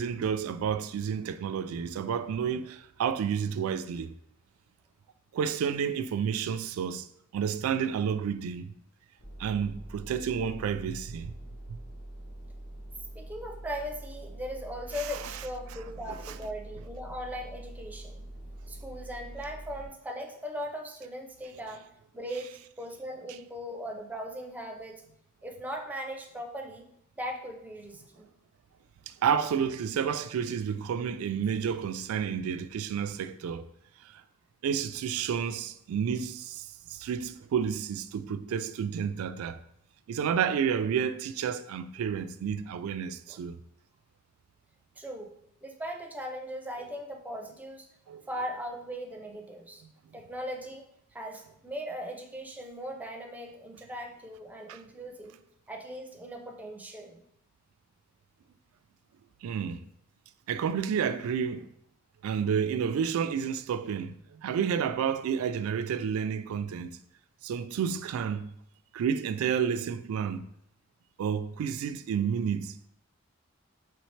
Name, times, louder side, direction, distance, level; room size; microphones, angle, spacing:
voice 1, 0.0-4.1 5.3-7.1 7.3-8.7 9.4-11.3 11.7-11.8 14.9-15.4 16.1-16.4 23.3-23.4 29.1-33.6 34.0-34.2 34.6-39.6 40.1-43.6 48.1-48.3 54.7-54.8 59.4-59.8 60.5-61.7 62.2-66.9 67.4-68.6 68.9-70.5 71.2-72.8, right 7 dB, 85° right, 0.3 m, -30 dB
sound 1, 9.2-19.9, right 1 dB, 70° left, 1.1 m, -44 dB
voice 2, 13.1-18.2 18.7-21.9 22.1-25.0 25.4-26.9 27.2-28.3 43.3-43.4 45.0-45.3 45.6-47.9 48.3-49.8 50.1-55.4 55.7-57.2, equal, 10° right, 0.4 m, -39 dB
4.2 x 3.1 x 3.2 m
head